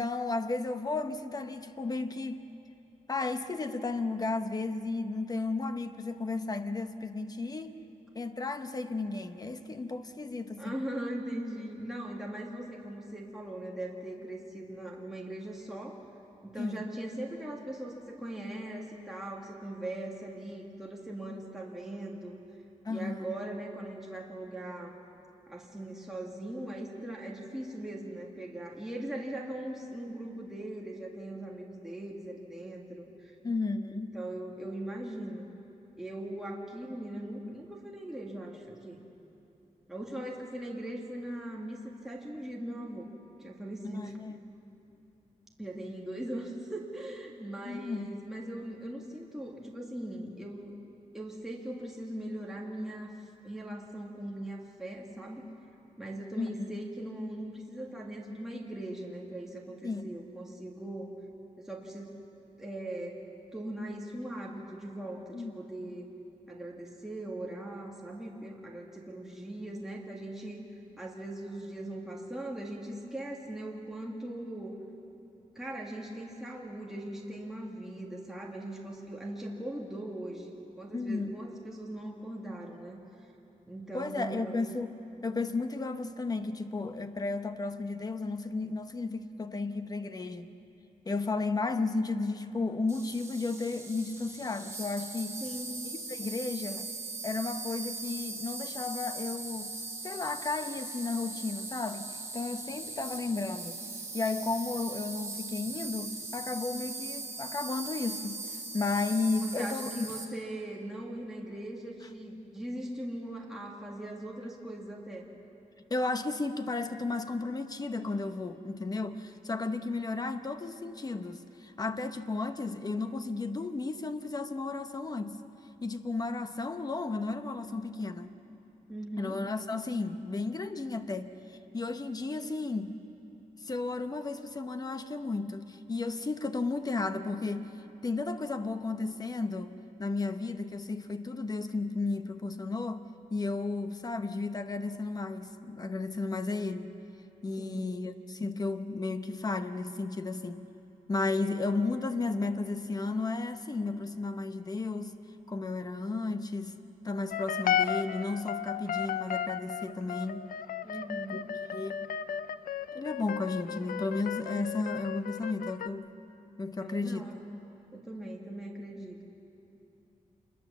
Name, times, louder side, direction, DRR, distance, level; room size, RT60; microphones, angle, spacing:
voice 1, 0.0-2.4 3.1-7.8 8.1-10.8 16.6-16.9 22.8-23.3 33.4-34.1 43.9-44.4 47.6-48.1 56.4-56.8 59.8-60.1 65.3-65.5 65.8-65.9 80.9-81.3 83.9-90.5 91.1-95.4 96.1-96.9 97.2-99.7 100.0-103.8 104.1-110.1 115.9-125.4 125.8-128.3 129.2-133.0 133.6-137.7 138.0-143.0 143.3-146.9 147.4-150.7 151.1-155.2 155.5-156.8 157.0-160.5 161.3-161.4 161.7-162.1 162.9-166.1 166.6-167.3, left 3 dB, 25° left, 9 dB, 0.9 m, -33 dB
voice 2, 10.6-16.0 16.4-22.4 22.9-25.0 25.5-33.3 34.1-35.5 36.0-39.0 39.9-43.1 43.4-44.4 45.6-50.8 51.1-53.1 53.4-55.5 56.0-61.1 61.6-62.2 62.6-63.2 63.5-66.1 66.5-70.6 71.0-74.8 75.6-83.0 83.7-84.6 95.4-95.7 109.4-115.3 128.9-129.4 147.6-147.9 160.8-161.4 166.8-167.4 167.9-169.2, right 1 dB, 5° right, -2 dB, 2.0 m, -40 dB
Insect, 92.9-110.2, right 3 dB, 20° right, 2.2 m, -40 dB
sound 1, 157.3-165.9, left 9 dB, 85° left, 0.6 m, -34 dB
26.5 x 21.5 x 7.3 m, 2.9 s
wide cardioid pair, 170°, 14 cm